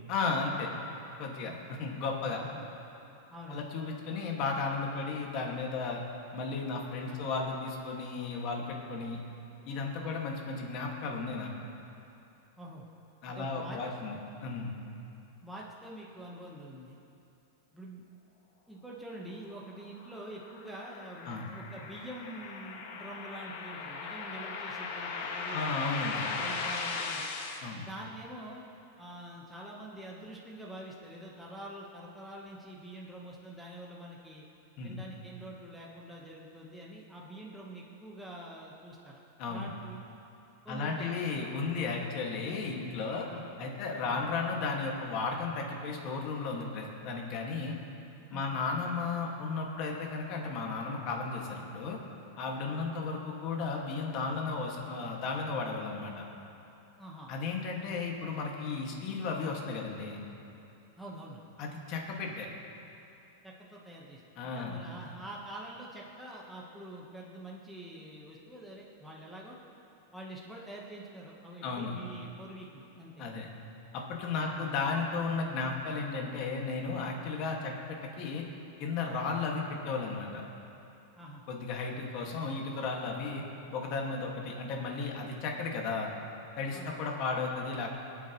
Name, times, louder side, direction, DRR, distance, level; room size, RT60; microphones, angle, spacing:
voice 1, 0.1-0.7 1.2-1.5 1.8-2.4 3.5-6.0 6.3-9.2 9.7-11.5 13.2-14.2 14.4-14.8 21.3-21.5 25.5-26.3 27.6-27.8 34.8-35.0 39.4-39.7 40.7-43.3 43.6-47.8 48.3-52.0 52.4-56.2 57.3-60.2 61.6-62.5 64.4-64.8 71.6-72.0 73.2-73.5 73.9-78.4 78.8-80.4 81.5-83.4 83.7-86.1 86.6-87.9, left 4 dB, 40° left, 0 dB, 1.9 m, -34 dB
voice 2, 3.3-3.6 7.1-7.2 10.0-10.2 12.6-12.9 13.3-13.8 15.4-17.0 17.7-18.0 18.7-27.2 27.7-28.6 29.0-34.4 34.8-39.2 39.5-40.0 40.6-41.4 41.9-42.1 43.3-43.4 44.0-44.3 48.3-48.5 52.6-52.9 57.0-57.3 61.0-61.5 62.2-62.3 63.4-69.6 70.1-73.3 74.4-74.7 79.1-79.2 81.2-81.4 86.7-87.0, right 1 dB, ahead, -5 dB, 1.2 m, -46 dB
sound 1, 19.8-27.6, left 4 dB, 60° left, 1.4 m, -38 dB
24.0 x 8.7 x 3.1 m, 2.8 s
supercardioid pair, 160°, 0 cm